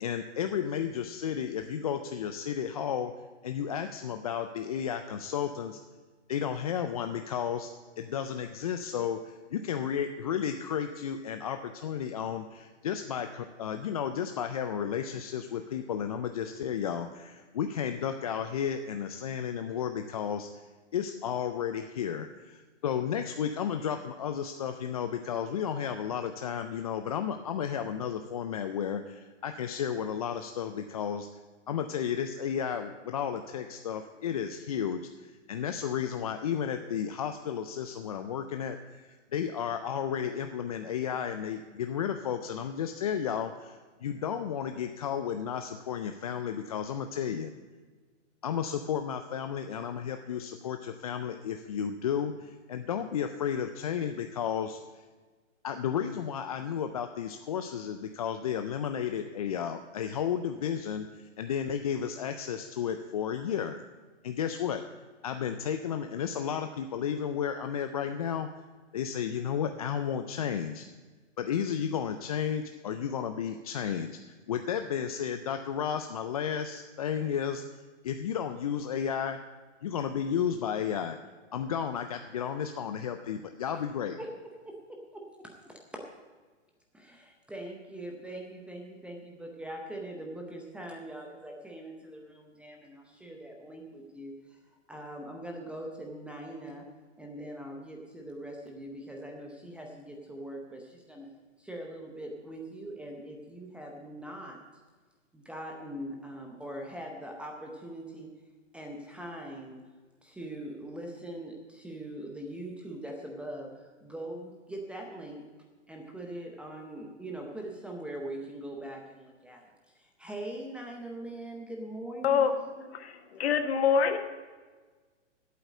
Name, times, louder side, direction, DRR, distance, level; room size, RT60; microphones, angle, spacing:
voice 1, 0.0-3.1 3.4-5.8 6.3-7.7 8.0-20.5 20.9-31.3 31.7-47.5 48.4-54.8 55.6-63.8 64.2-64.8 65.2-68.5 68.9-70.9 71.4-77.6 78.0-79.4 79.8-81.2 81.5-84.2, left 8 dB, 30° left, 7 dB, 0.4 m, -33 dB
voice 2, 84.6-86.0 86.9-94.6 94.9-96.8 97.2-101.3 101.6-104.6 105.3-108.3 108.7-109.8 110.2-115.4 115.9-122.9, right 1 dB, 5° right, 1 dB, 0.7 m, -42 dB
voice 3, 123.4-124.2, left 7 dB, 55° left, 8 dB, 1.3 m, -24 dB
8.3 x 7.9 x 8.9 m, 1.4 s
hypercardioid pair, 140°, 37 cm